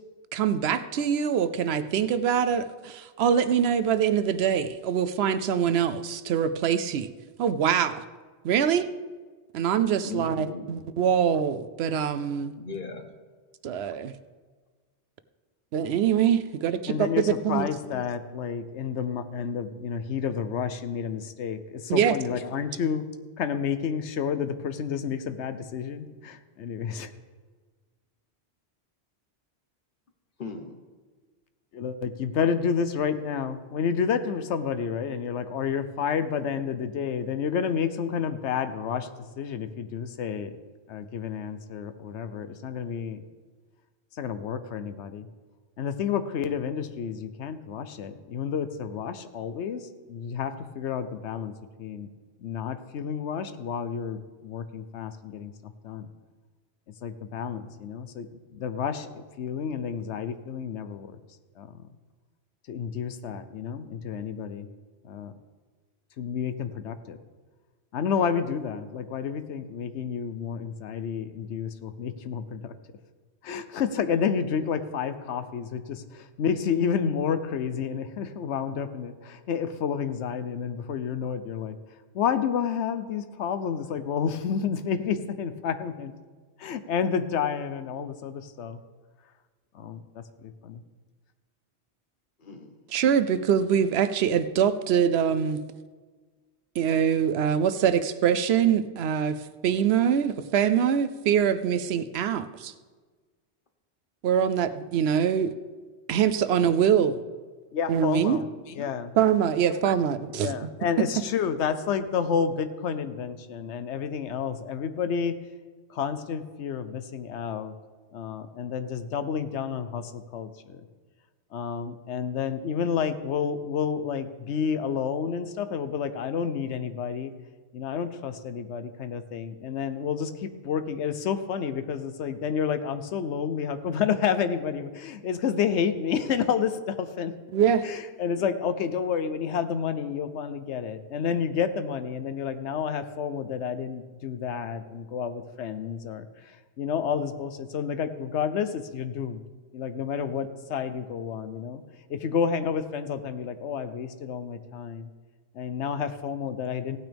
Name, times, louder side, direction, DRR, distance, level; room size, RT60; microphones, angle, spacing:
voice 1, 0.3-7.1 7.4-8.0 8.4-8.9 9.5-12.5 13.6-14.1 15.7-17.7 21.9-22.1 92.9-95.6 96.8-102.7 104.2-105.5 106.1-107.2 107.9-108.4 109.2-110.5 137.5-137.8, right 8 dB, 70° right, 12 dB, 0.8 m, -24 dB
voice 2, 10.0-10.7 12.6-13.1 30.4-30.8 92.4-92.8, left 4 dB, 50° left, 6 dB, 1.1 m, -38 dB
voice 3, 16.9-23.0 23.4-27.1 31.7-39.1 39.4-40.5 40.9-43.2 44.1-45.3 45.8-51.5 51.8-52.1 52.4-56.1 57.0-61.1 61.6-61.7 62.7-64.7 65.0-65.3 66.2-67.2 67.9-72.7 73.4-81.7 82.1-86.1 86.6-88.8 89.7-90.8 107.7-109.1 109.7-110.0 110.3-115.3 115.9-117.7 118.1-120.8 121.5-127.3 127.7-137.3 137.8-149.4 149.7-151.8 152.1-155.1 155.5-157.0, left 7 dB, 85° left, 11 dB, 1.0 m, -30 dB
16.0 x 9.1 x 3.4 m, 1.4 s
omnidirectional pair, 1.1 m